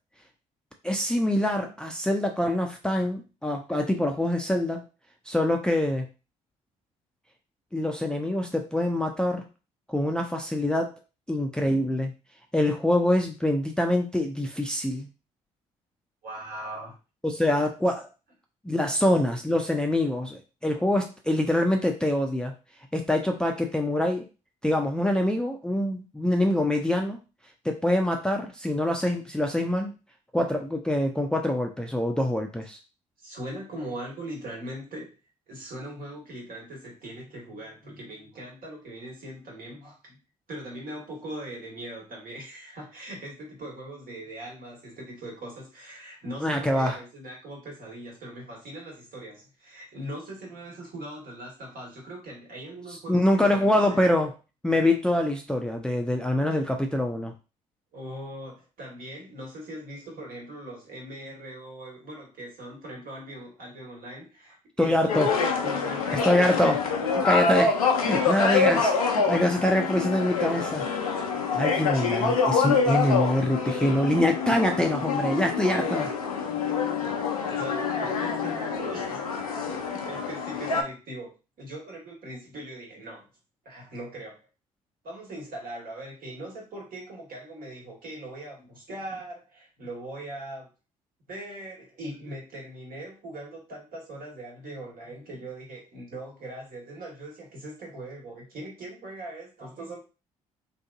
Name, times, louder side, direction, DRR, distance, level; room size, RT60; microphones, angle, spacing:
voice 1, 0.8-4.8 5.3-6.1 7.7-9.5 9.9-10.9 11.3-12.1 12.5-15.1 17.2-18.1 18.6-22.5 22.9-24.3 24.6-27.2 27.6-29.9 30.3-32.8 46.4-47.0 53.1-54.3 54.6-57.3 64.8-65.3 66.2-66.8 67.2-70.8 71.5-76.1, left 1 dB, 5° left, 2 dB, 0.5 m, -25 dB
voice 2, 16.2-16.9 18.8-19.1 33.2-35.1 35.5-40.2 40.5-54.0 57.9-66.7 68.6-68.7 77.6-79.2 79.9-83.3 83.6-84.4 85.0-90.7 91.3-100.0, right 1 dB, 55° right, -2 dB, 1.4 m, -40 dB
sound 1, 65.1-80.8, left 4 dB, 90° left, 0.4 m, -26 dB
2.7 x 2.5 x 2.4 m, 0.31 s
figure-of-eight pair, 45°, 18 cm